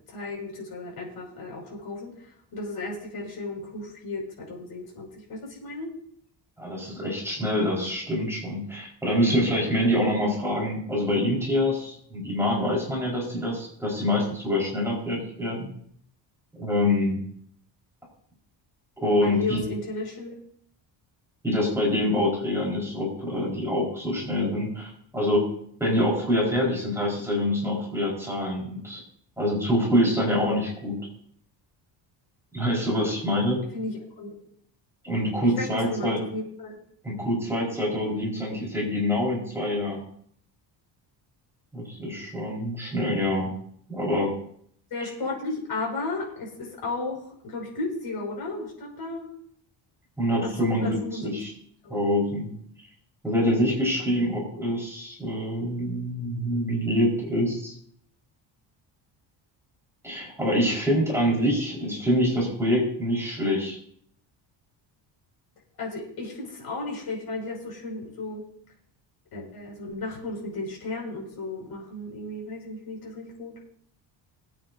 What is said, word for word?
zeigen, beziehungsweise einfach äh, auch schon kaufen. Und das ist erst die Fertigstellung Q vier zwanzig siebenundzwanzig. Weißt du, was ich meine? Ja, das ist recht schnell, das stimmt schon. Aber da müssen wir vielleicht Mandy auch nochmal fragen. Also bei Imtiaz und Iman weiß man ja, dass die das, dass die meistens sogar schneller fertig werden. Ähm, und wie, International. wie das bei den Bauträgern ist, ob äh, die auch so schnell sind. Also wenn die auch früher fertig sind, heißt es ja, wir müssen auch früher zahlen. Und also zu früh ist dann ja auch nicht gut. Weißt du, was ich meine? Finde ich auch. Und Q zwei zwanzig siebenundzwanzig ist ja genau in zwei Jahren. Das ist schon schnell, ja. Aber sehr sportlich, aber es ist auch, glaube ich, günstiger, oder? Was stand da? hundertfünfundsiebzigtausend. Da hat er sich geschrieben, ob es äh, gelebt ist. Aber ich finde an sich, finde ich das Projekt nicht schlecht. Also ich finde es auch nicht schlecht, weil die das so schön so, äh, so Nachtmodus mit den Sternen und so machen. Irgendwie, weiß ich nicht, finde ich das richtig gut.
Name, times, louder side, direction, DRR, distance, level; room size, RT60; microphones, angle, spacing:
voice 1, 0.1-2.1 2.5-5.9 19.0-20.4 33.7-34.3 35.4-36.8 44.9-49.3 50.4-51.3 51.8-52.0 65.8-68.4 69.3-73.5, left 2 dB, 50° left, -1 dB, 5.5 m, -34 dB
voice 2, 6.6-15.7 16.5-17.2 19.0-19.6 21.4-25.5 25.8-29.0 29.4-31.0 32.5-33.6 35.0-36.2 37.0-40.0 41.7-43.5 43.9-44.3 50.2-51.0 51.2-51.5 51.9-52.5 53.2-57.7 60.0-63.8, left 1 dB, 5° right, -5 dB, 4.4 m, -25 dB
22.0 x 9.0 x 2.6 m, 0.64 s
cardioid pair, 145°, 46 cm